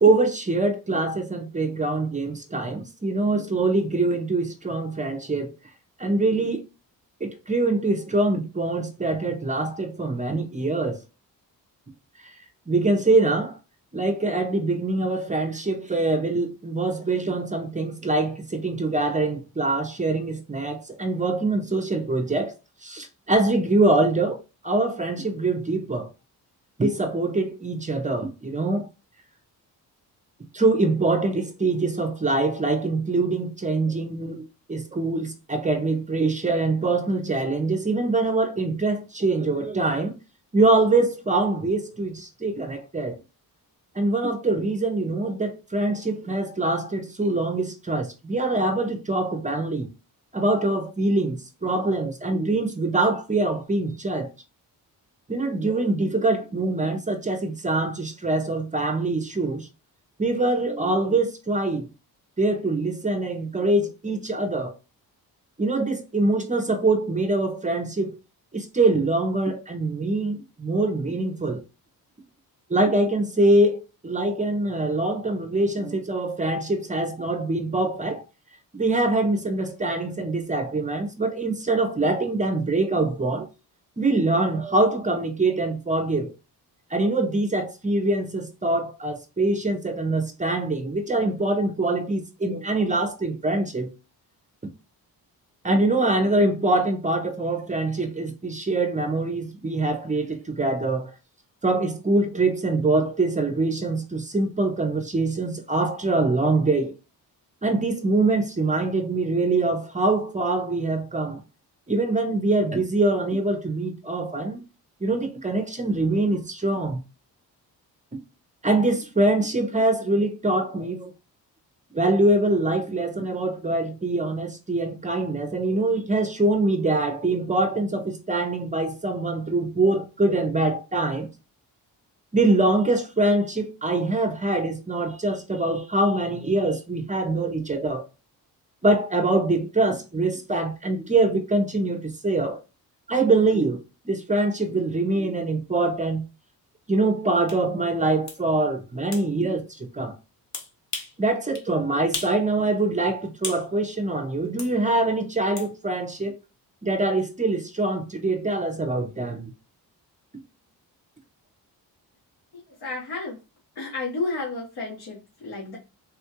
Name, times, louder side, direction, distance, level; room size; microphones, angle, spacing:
voice 1, 0.0-5.5 6.0-6.6 7.2-11.0 12.2-12.3 12.7-13.6 13.9-22.5 22.8-26.1 26.8-28.9 30.5-40.2 40.5-43.2 43.9-49.9 50.3-54.3 55.3-59.7 60.2-61.9 62.4-64.7 65.6-68.2 68.5-71.6 72.7-78.2 78.7-83.5 84.0-86.3 86.9-93.9 95.6-101.1 101.6-106.9 107.6-111.4 111.9-114.6 115.0-117.0 118.6-121.1 121.9-131.3 132.3-138.0 138.8-142.6 143.1-146.2 146.9-150.1 151.2-156.4 156.8-159.5, right 2 dB, 20° right, 0.5 m, -24 dB
sound 1, 147.5-147.6 148.3-148.4 149.1-149.3 150.5-151.2 151.5-151.7 152.1-152.4 152.7-153.7 154.6-154.7 155.6-155.7, left 3 dB, 45° left, 1.0 m, -34 dB
voice 2, 162.5-163.4 163.7-165.8, left 3 dB, 80° left, 1.2 m, -31 dB
3.5 x 2.3 x 2.8 m
wide cardioid pair, 130°, 39 cm